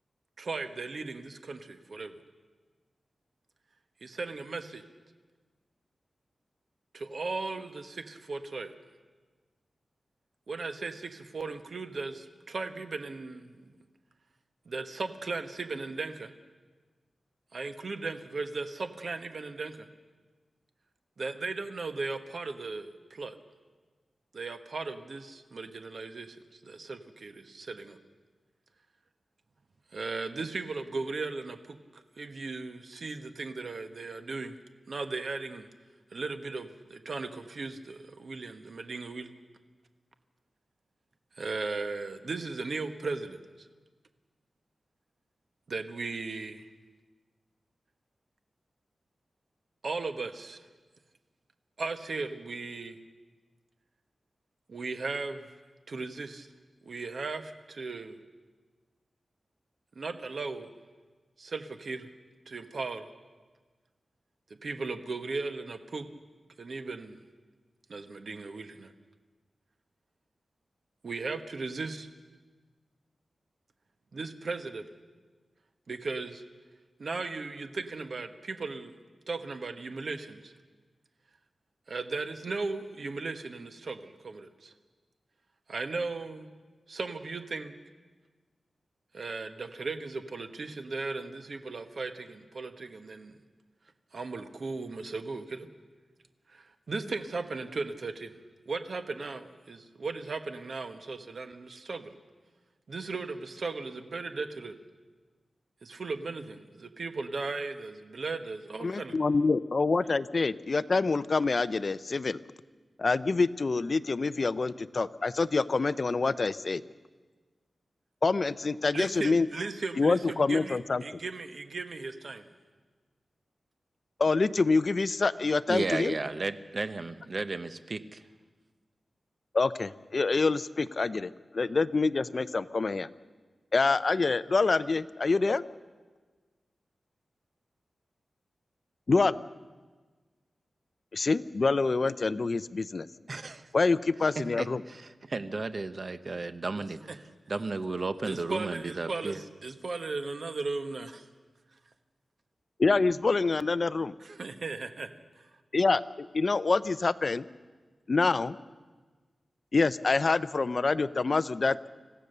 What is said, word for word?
tribe they're leading this country forever. He's sending a message to all the sixty-four tribes. When I say sixty-four, include the tribe even in the sub-clans even in Denka. I include them because they're sub-clan even in Denka. That they don't know they are part of the plot. They are part of these marginalizations that Salva Kiir is setting up. Uh, these people of Gogrial and Apuk, if you see the thing that are, they are doing, now they're adding a little bit of, they're trying to confuse the William, the Madinga Will. Uh, this is a new president that we, all of us, us here, we, we have to resist. We have to not allow Salva Kiir to empower the people of Gogrial and Apuk and even Nazmadinga Wilina. We have to resist this president because now you, you're thinking about people talking about humiliations. Uh, there is no humiliation in the struggle, comrades. I know some of you think uh, Doctor Ek is a politician there and these people are fighting in politics and then Amal Ku, Masagu. These things happened in twenty thirteen. What happened now is, what is happening now in South Sudan is struggle. This road of the struggle is a very dirty road. It's full of many things. The people die, there's blood, there's all kinds of... Or what I said, your time will come, Ajede, civil. Uh, give it to Lithium if you are going to talk. I thought you are commenting on what I said. Comments, interjection means Lithium, you want Lithium, to comment me, on something. He gave, me, he gave me his time. Oh, Lithium, you give his, your time yeah, to him? Yeah, yeah. Let, let him let him speak. Okay, you'll speak, Ajede. Let, let me just make some comment here. Uh, Ajede, Dual R J, are you there? Dual. You see, Dual we went and do his business. Why you keep us in your room? And Dual is like uh, Dominic. Dominic will open it's the room and disappear. He's probably in another room now. Yeah, he's falling in another room. Yeah, you know what is happening now? Yes, I heard from Radio Tamazu that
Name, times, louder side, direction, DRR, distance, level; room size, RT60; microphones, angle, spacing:
voice 1, 0.4-2.2 4.0-4.8 6.9-8.7 10.5-13.7 14.7-16.3 17.5-19.9 21.2-23.3 24.3-28.0 29.9-31.8 32.2-34.6 34.9-35.7 36.1-39.3 41.4-43.4 45.7-46.7 49.8-50.6 51.8-53.0 54.7-55.5 55.9-56.5 56.8-58.2 59.9-60.7 61.4-62.1 62.5-63.1 64.6-66.1 66.6-67.2 67.9-68.9 71.0-72.1 74.1-74.8 75.9-76.4 77.0-78.9 79.3-80.5 81.9-84.7 85.7-86.5 86.9-87.7 89.1-93.3 94.1-95.7 96.5-98.3 98.7-102.1 102.9-104.7 105.8-109.2 118.9-122.4 147.1-147.2 148.2-151.3 154.2-155.1 155.3-155.5, right 3 dB, 65° right, 8 dB, 1.3 m, -37 dB
voice 2, 108.8-112.4 113.0-116.8 118.2-119.5 120.0-121.2 124.2-126.1 129.5-133.1 133.7-135.6 139.1-139.4 141.1-143.1 143.7-144.8 152.8-154.1 155.7-157.5 158.1-158.6 159.7-161.8, left 3 dB, 50° left, 15 dB, 0.6 m, -26 dB
voice 3, 125.7-128.2 143.3-143.7 144.6-147.0 147.5-149.4, right 3 dB, 50° right, 11 dB, 1.0 m, -34 dB
26.0 x 15.5 x 6.8 m, 1.4 s
wide cardioid pair, 85°, 0 cm